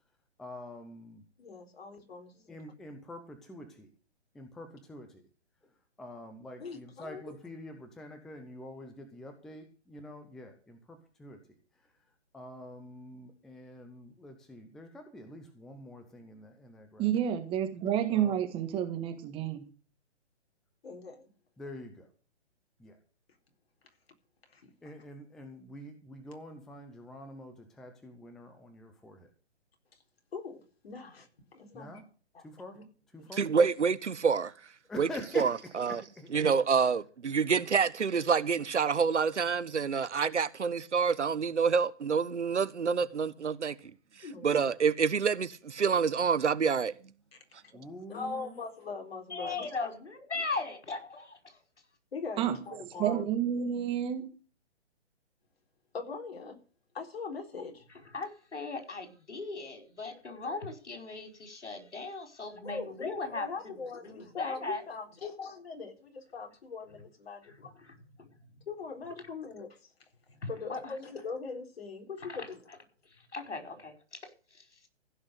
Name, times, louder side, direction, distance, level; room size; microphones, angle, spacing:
voice 1, 0.4-1.2 2.5-3.9 4.3-5.2 5.6-5.7 6.0-11.6 11.8-11.9 12.3-17.1 18.1-18.4 21.6-22.1 22.8-23.0 24.8-29.3 31.7-32.0 32.4-32.8 33.1-33.4 34.8-36.3 47.7-48.6, left 1 dB, ahead, 0.5 m, -46 dB
voice 2, 1.4-2.6 6.6-7.4 20.8-21.3 24.5-24.7 30.3-31.9 32.3-32.4 32.7-32.8 43.0-43.1 44.2-44.5 48.1-49.7 50.3-50.4 52.1-53.2 55.9-56.6 56.9-57.8 62.6-67.7 68.7-69.9 70.5-72.6, left 4 dB, 60° left, 4.2 m, -41 dB
voice 3, 17.0-19.6 52.4-52.6 53.0-54.3, right 9 dB, 15° right, 1.8 m, -29 dB
voice 4, 33.4-34.5 35.0-35.1 35.3-36.0 36.3-43.7 44.4-46.9, right 6 dB, 85° right, 1.3 m, -27 dB
voice 5, 49.3-51.6 57.9-63.5 64.0-64.8 67.7-68.3 70.3-70.9 72.2-72.5 73.1-74.9, left 3 dB, 85° left, 5.1 m, -38 dB
15.5 x 6.3 x 8.1 m
hypercardioid pair, 145°, 34 cm